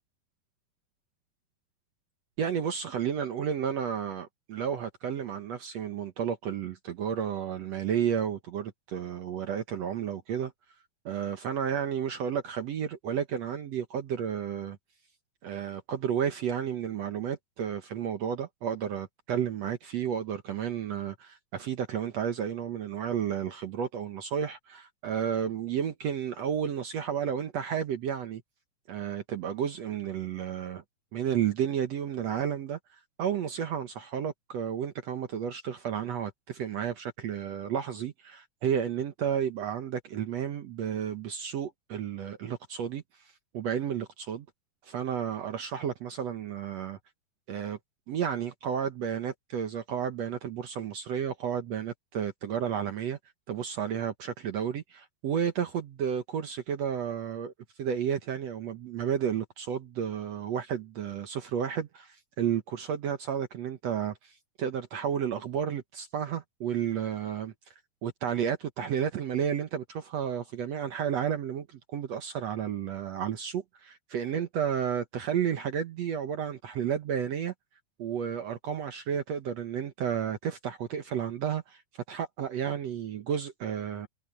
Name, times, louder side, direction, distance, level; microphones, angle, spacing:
voice 1, 2.4-10.5 11.0-14.8 15.4-28.4 28.9-30.8 31.1-32.8 33.2-43.0 43.5-44.4 44.8-47.0 47.5-47.8 48.1-53.2 53.5-57.5 57.8-64.3 64.6-67.5 68.0-77.5 78.0-84.1, right 8 dB, 65° right, 1.7 m, -32 dB
omnidirectional pair, 4.4 m